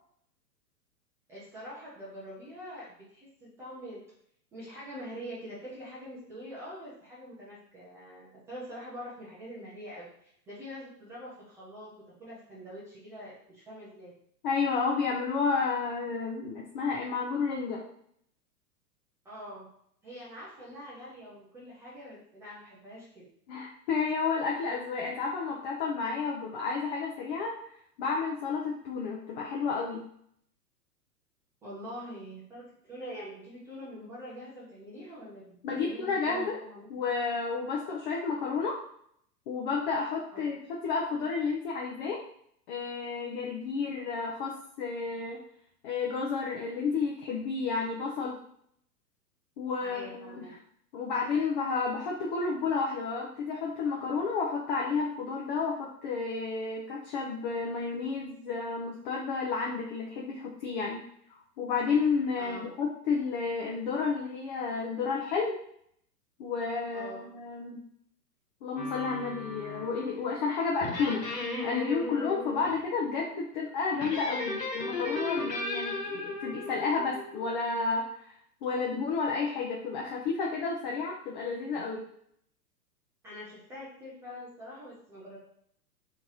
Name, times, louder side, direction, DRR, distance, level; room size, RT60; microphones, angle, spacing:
voice 1, 1.3-4.0 4.5-11.9 12.2-14.1 19.2-19.7 20.0-23.3 31.6-36.9 40.3-40.5 49.8-50.5 62.4-62.7 66.9-67.3 83.2-85.4, equal, 5° right, -9 dB, 0.4 m, -44 dB
voice 2, 14.4-17.8 23.5-27.5 28.0-30.0 35.6-36.6 36.9-38.8 39.5-42.2 42.7-45.4 45.8-48.4 49.6-50.4 50.9-61.0 61.6-65.6 66.4-67.8 68.6-71.2 71.6-78.3 78.6-82.0, left 4 dB, 35° left, -2 dB, 0.6 m, -31 dB
sound 1, 68.8-70.2 70.8-72.8 74.0-77.5, left 2 dB, 70° left, 1.4 m, -36 dB
3.8 x 3.1 x 3.6 m, 0.68 s
figure-of-eight pair, 110°, 49 cm